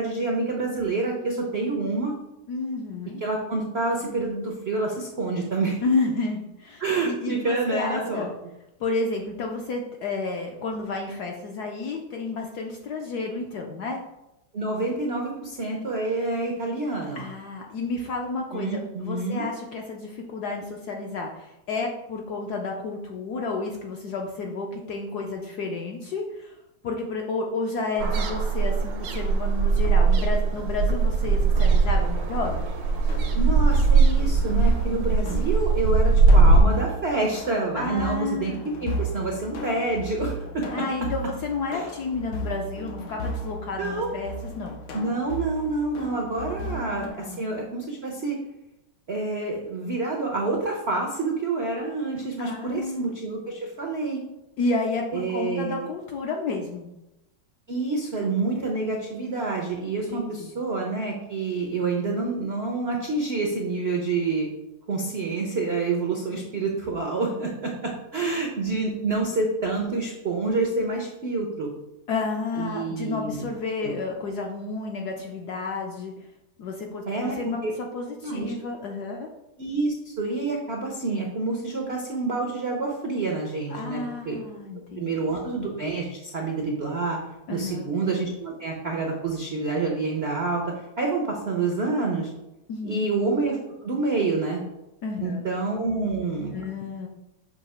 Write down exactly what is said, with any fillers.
de amiga brasileira, que eu só tenho uma, e Uhum. que ela quando tá esse período do frio, ela se esconde também. E e Fica você nela acha, só. por exemplo, então você, eh, quando vai em festas aí, tem bastante estrangeiro então, né? noventa e nove por cento é é italiano. Ah, e me fala uma coisa, você Uhum. acha que essa dificuldade de socializar é por conta da cultura ou isso que você já observou que tem coisa diferente? Porque por ou ou já é de você, assim, para o ser humano no geral? No Bra no Brasil você socializava melhor? Nossa, é isso, né, porque no Brasil eu era tipo a alma da festa, "Ai não, você tem Ah. que ir, porque senão vai ser um tédio". Ah, então você não era tímida no Brasil, não ficava deslocada nas Não. festas, não? Não, não, não, não, agora, assim, é como se eu tivesse, eh, virado a outra face do que eu era antes, mas por Ah. esse motivo que eu te falei. E aí é por conta da Eh cultura mesmo? Isso, é muita negatividade. E eu sou uma Entendi. pessoa, né, que eu ainda não não atingi esse nível de consciência, a evolução espiritual, de não ser tanto esponja e ser mais filtro. Ah, de não E absorver, hã, coisa ruim, negatividade, você continua É, sendo uma porque pessoa positiva. Aham. Isso, e aí acaba assim, é como se jogasse um balde de água fria na gente, né, Ah, porque no primeiro entendi. ano tudo bem, a gente sabe driblar, no Aham. segundo a gente mantém a carga da positividade ali ainda alta, aí vão passando os anos, e Uhum. o homem é fruto do meio, né. Aham. Então Hã.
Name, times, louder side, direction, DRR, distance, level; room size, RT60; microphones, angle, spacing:
voice 1, 0.0-2.1 3.2-5.8 6.8-8.3 14.5-17.2 18.5-19.5 33.3-40.9 41.7-41.9 43.8-44.1 44.9-48.4 49.1-54.2 55.1-55.9 57.7-64.5 64.9-71.7 72.5-73.5 73.8-73.9 77.1-77.7 78.2-78.5 79.6-84.4 85.0-87.2 87.5-92.3 92.8-93.6 93.8-94.6 95.2-96.5, right 3 dB, 70° right, 0 dB, 0.6 m, -28 dB
voice 2, 2.5-3.2 5.8-8.3 8.8-14.0 17.1-26.6 26.8-32.6 37.7-38.8 40.7-44.8 46.5-47.4 52.4-53.1 54.6-56.9 60.1-60.5 68.2-68.4 72.1-76.1 76.6-79.3 83.7-85.4 87.5-87.9 92.7-93.1 95.0-95.4 96.5-97.1, left 3 dB, 70° left, 1 dB, 0.9 m, -31 dB
sound 1, 28.0-36.6, right 4 dB, 90° right, 1.7 m, -20 dB
sound 2, 32.4-47.1, equal, 90° left, 1.8 m, -36 dB
6.8 x 2.8 x 5.4 m, 0.92 s
omnidirectional pair, 2.3 m